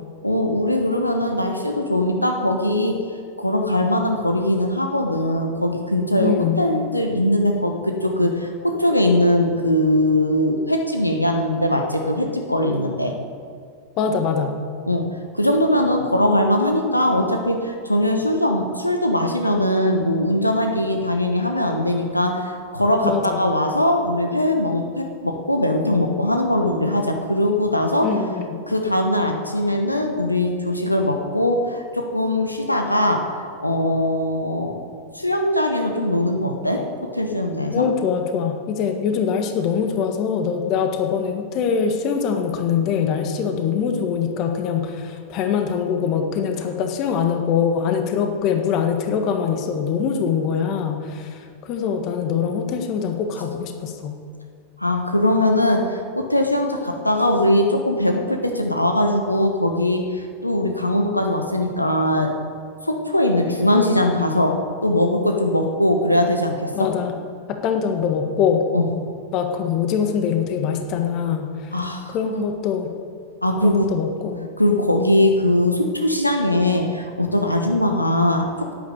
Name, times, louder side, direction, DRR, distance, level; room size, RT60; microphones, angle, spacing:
voice 1, 0.2-3.0 3.4-13.1 14.9-15.0 15.3-28.1 28.7-33.3 33.6-34.8 35.1-36.9 37.1-37.8 54.8-62.3 62.8-66.9 68.7-68.9 71.7-72.1 73.4-73.9 74.6-78.7, left 1 dB, 85° left, 3 dB, 1.2 m, -21 dB
voice 2, 6.2-6.7 14.0-14.6 23.0-23.4 28.0-28.5 37.7-54.2 66.7-67.1 67.5-68.7 69.3-71.8 72.1-72.9 73.6-74.5, left 7 dB, 40° left, 5 dB, 1.5 m, -23 dB
11.0 x 8.9 x 8.1 m, 2.1 s
figure-of-eight pair, 90°, 0 cm